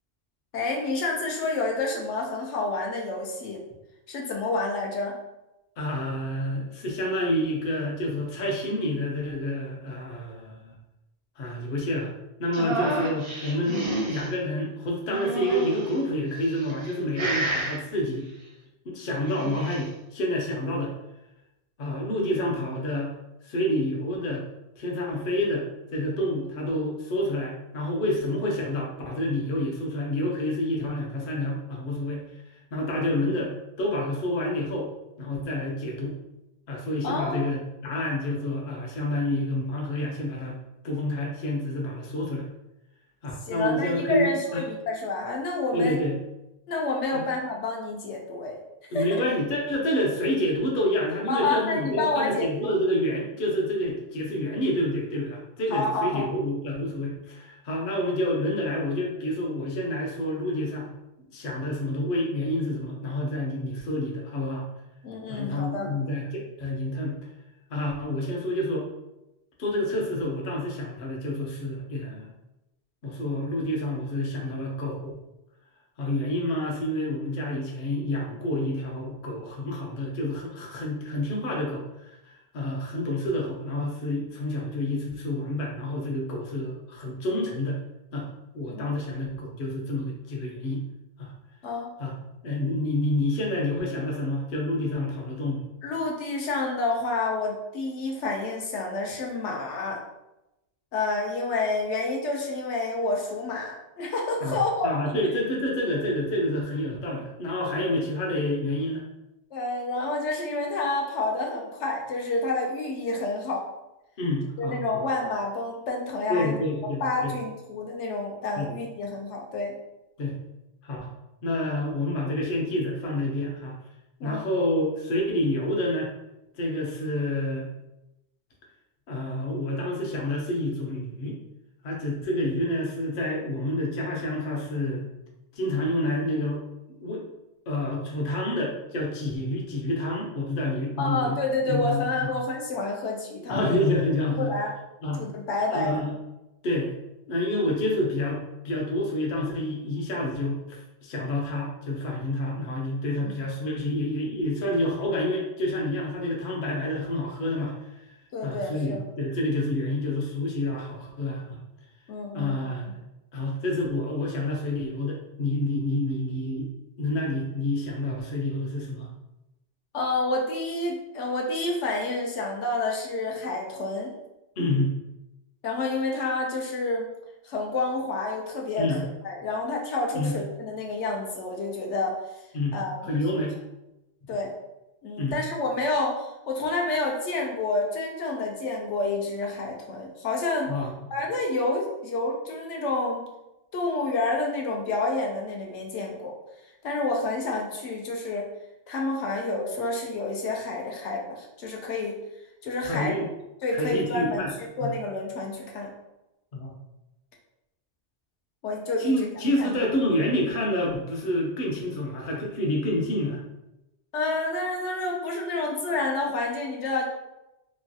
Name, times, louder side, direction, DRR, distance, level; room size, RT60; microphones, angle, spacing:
voice 1, 0.5-3.6 4.1-5.2 12.6-12.7 37.0-37.4 43.5-46.0 46.7-48.5 48.9-49.2 51.3-52.7 55.7-56.3 65.0-65.9 88.7-88.9 91.6-91.9 95.8-100.0 100.9-104.9 109.5-113.6 114.6-116.6 117.0-119.7 124.2-124.4 141.0-143.8 144.4-144.7 145.2-146.0 153.2-153.3 158.3-159.0 162.1-162.6 169.9-174.1 175.6-177.1 177.4-179.0 179.2-182.1 182.7-183.0 184.3-184.5 185.0-190.7 191.1-193.3 193.7-196.3 196.8-198.5 198.9-202.2 202.6-203.2 203.6-204.5 204.8-205.9 208.6-209.3 209.6-209.7 214.1-217.0, left 3 dB, 80° left, 0 dB, 0.9 m, -29 dB
voice 2, 5.8-10.7 11.4-12.1 12.4-18.3 18.8-20.9 21.8-23.1 23.4-24.4 24.8-25.7 25.9-32.2 32.7-34.9 35.2-36.2 36.7-40.6 40.8-42.5 43.2-44.6 45.7-46.2 47.1-47.2 48.9-60.9 61.3-64.6 65.3-67.2 67.7-68.8 69.6-72.3 73.0-75.1 76.0-87.8 88.1-88.3 88.5-90.8 91.2-91.3 92.0-95.7 104.4-109.0 114.2-115.1 116.3-117.4 118.6-118.7 120.2-120.4 120.8-121.1 121.4-123.7 124.2-126.1 126.6-127.7 129.1-131.4 131.8-135.1 135.5-136.6 137.0-137.2 137.7-141.4 141.7-142.3 143.5-144.6 145.0-145.3 145.7-146.1 146.6-146.9 147.3-158.1 158.4-161.6 162.3-163.0 163.3-166.7 167.0-169.1 174.6-174.9 178.8-179.0 180.1-180.4 182.5-183.5 185.2-185.4 190.6-190.9 202.8-203.3 203.7-204.5 204.8-204.9 206.5-206.7 209.0-213.4, left 1 dB, 55° left, -2 dB, 0.7 m, -28 dB
sound 1, 12.5-14.3 15.1-15.9 16.6-16.9 17.2-17.8 19.1-19.8, right 2 dB, 40° right, 0.4 m, -30 dB
3.1 x 2.2 x 2.6 m, 0.92 s
omnidirectional pair, 1.2 m